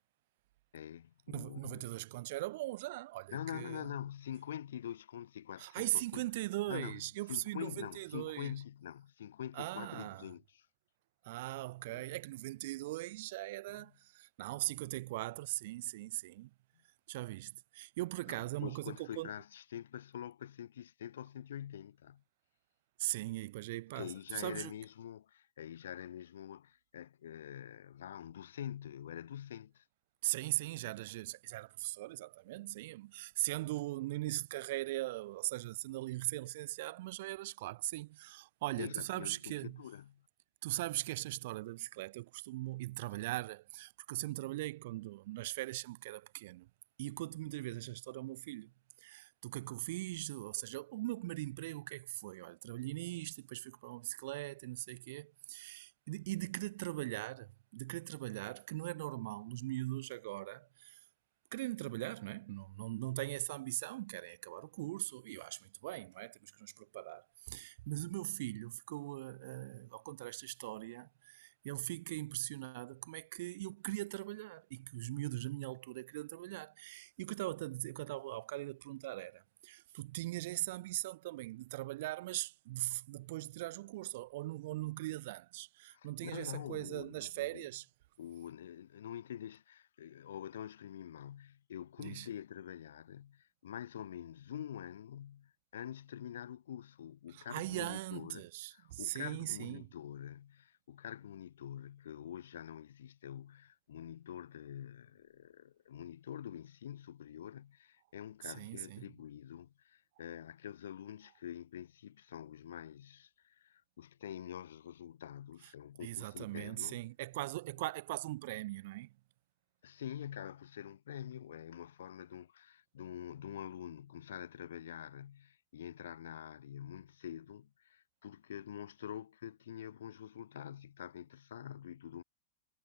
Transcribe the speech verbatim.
É. No- noventa e dois contos era bom já. Olha Não, que. não, não, não, não. cinquenta e dois contos e Ai, quatrocentos ou cinquenta e Não, não. dois Eu percebi cinquenta, não. noventa e dois. cinquenta, não. cinquenta e quatro e Ah, duzentos. ah, ok. É que noventa e dois já era. Não, cinquenta e quatro sim, sim, sim. Já viste. Eu, por acaso, é uma Depois, coisa que quando eu foi para conto. assistente, passou logo para cento e setenta ou cento e oitenta. Sim, e depois aí Que aí passa. Tu já era sabes o que. mesmo, aí já era mesmo, eh, eh, vá, um docente. Eu era docente. Sim, sim, já era, já era professor, exatamente, sim. Sendo no início de carreira, ou seja, sendo ali recém-licenciado, mas já eras, claro que sim. Olha, tu sabes Exatamente, que licenciatura. Tu sabes que esta história da bicicleta eu costumo ir trabalhar, porque eu sempre trabalhei quando, nas férias, sempre que era pequeno. E eu conto muitas vezes esta história ao meu filho. Do que é que eu fiz, ou seja, o meu primeiro emprego, o que é que foi? Olha, trabalhei nisto, e depois fui comprar uma bicicleta e não sei o quê. E de, e de querer trabalhar, de querer trabalhar, que não é normal nos miúdos agora, querem trabalhar, não é? Não, não, não têm essa ambição, querem acabar o curso, e eu acho muito bem, não é? Temos que nos preparar. Mas o meu filho ficou, a, a- ao contar esta história, ele fica impressionado como é que eu queria trabalhar e que os miúdos da minha altura queriam trabalhar. E o que eu estava a dizer, o que eu estava há bocado a te perguntar era: tu tinhas essa ambição também de trabalhar, mas de- depois de tirares o curso, ou, ou não, ou não querias antes? Não tinhas Não, essa não. coisa nas O, férias? o, o- não entendeste, eh, ou então exprimi mal. Eu Diz. comecei a trabalhar mais ou menos um ano antes de terminar o curso. O cargo de Ai, monitor, antes! o cargo Sim, de sim. monitor, o cargo de monitor, que hoje já não existe, é o monitor, de, monitor do ensino superior, é um cargo que Sim, é sim. atribuído eh, àqueles alunos que, em princípio, são os mais, os que têm melhores resultados. É um concurso Exatamente, interno. sim. É quase, é, qua- é quase um prémio, não é? Sim, acaba por ser um prémio, é uma forma de um, de um, de um aluno começar a trabalhar e entrar na área muito cedo, porque demonstrou que tinha bons resultados e que estava interessado e tudo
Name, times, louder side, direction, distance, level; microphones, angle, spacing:
voice 1, 0.7-1.9 3.3-6.2 6.7-10.7 11.9-12.0 13.7-13.9 18.3-22.2 24.0-29.8 38.8-40.2 85.9-87.7 88.2-117.1 119.8-132.2, left 10 dB, 65° left, 4.1 m, -46 dB
voice 2, 1.3-3.9 5.6-8.5 9.5-10.2 11.2-16.5 17.1-19.3 23.0-24.7 30.2-39.8 40.6-46.7 47.0-48.7 49.0-61.0 61.5-87.9 92.0-92.3 97.3-99.9 108.4-109.1 116.0-119.1, right 18 dB, 50° right, 2.8 m, -40 dB
figure-of-eight pair, 90°, 0 cm